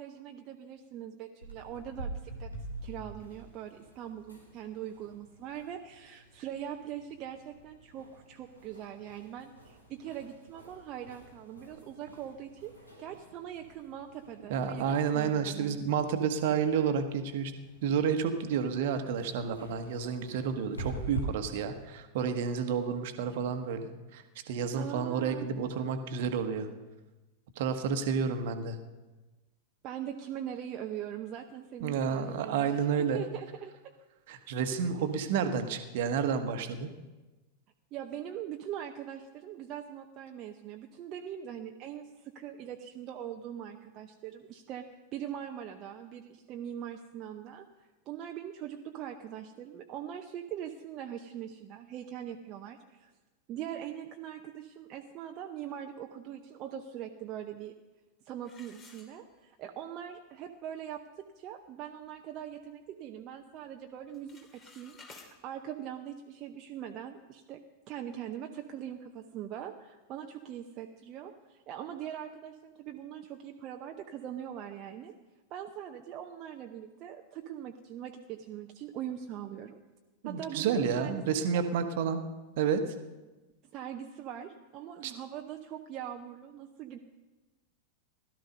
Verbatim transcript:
Plajına gidebilirsiniz Betül'le. Orada da bisiklet kiralanıyor. Böyle İstanbul'un kendi uygulaması var ve Süreyya plajı gerçekten çok çok güzel. Yani ben bir kere gittim ama hayran kaldım. Biraz uzak olduğu için. Gerçi sana yakın Maltepe'de. Ya, aynen aynen işte biz Maltepe sahili olarak geçiyor işte. Biz oraya çok gidiyoruz ya arkadaşlarla falan. Yazın güzel oluyordu. Çok büyük orası ya. Orayı denize doldurmuşlar falan böyle. İşte yazın falan oraya Aa, gidip oturmak güzel oluyor. O tarafları seviyorum ben de. ben de kime nereyi övüyorum zaten senin Ya, sayende. aynen öyle. Resim hobisi nereden çıktı ya? Nereden başladı? Ya benim bütün arkadaşlarım güzel sanatlar mezunu. Ya bütün demeyeyim de hani en sıkı iletişimde olduğum arkadaşlarım. İşte biri Marmara'da, biri işte Mimar Sinan'da. Bunlar benim çocukluk arkadaşlarım. Ve onlar sürekli resimle haşır neşirler, heykel yapıyorlar. Diğer en yakın arkadaşım Esma da mimarlık okuduğu için o da sürekli böyle bir sanatın içinde. E, onlar hep böyle yaptıkça ben onlar kadar yetenekli değilim. Ben sadece böyle müzik açayım, arka planda hiçbir şey düşünmeden işte kendi kendime takılayım kafasında. Bana çok iyi hissettiriyor. E, ama diğer arkadaşlarım tabii bundan çok iyi paralar da kazanıyorlar yani. Ben sadece onlarla birlikte takılmak için, vakit geçirmek için uyum sağlıyorum. Hatta bugün Güzel bir ya. tanesi Resim yapmak falan. Evet. sergisi var ama Ç- havada çok yağmurlu. Nasıl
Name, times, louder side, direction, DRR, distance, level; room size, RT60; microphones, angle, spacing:
voice 1, 0.0-2.5 2.8-12.7 13.0-15.8 24.8-25.6 29.8-33.9 35.0-35.1 37.9-53.1 53.5-57.7 58.3-67.6 67.9-75.1 75.5-79.8 80.2-81.7 83.7-87.0, right 10 dB, 35° right, 4 dB, 0.8 m, -42 dB
sound 1, 1.4-21.2, right 2 dB, 80° left, 3.3 m, -47 dB
voice 2, 14.5-17.5 17.8-26.7 27.6-28.8 31.8-33.2 34.3-36.9 80.2-82.2 82.6-82.8 85.0-85.1, right 6 dB, 50° right, 8 dB, 1.3 m, -30 dB
sound 2, 58.4-59.7 60.2-60.3 60.8-60.9 61.3-61.6 62.0-63.2 63.4-63.8 64.0-65.3, left 4 dB, 25° left, 2.7 m, -55 dB
17.0 x 13.0 x 5.4 m, 1.2 s
figure-of-eight pair, 90°, 0 cm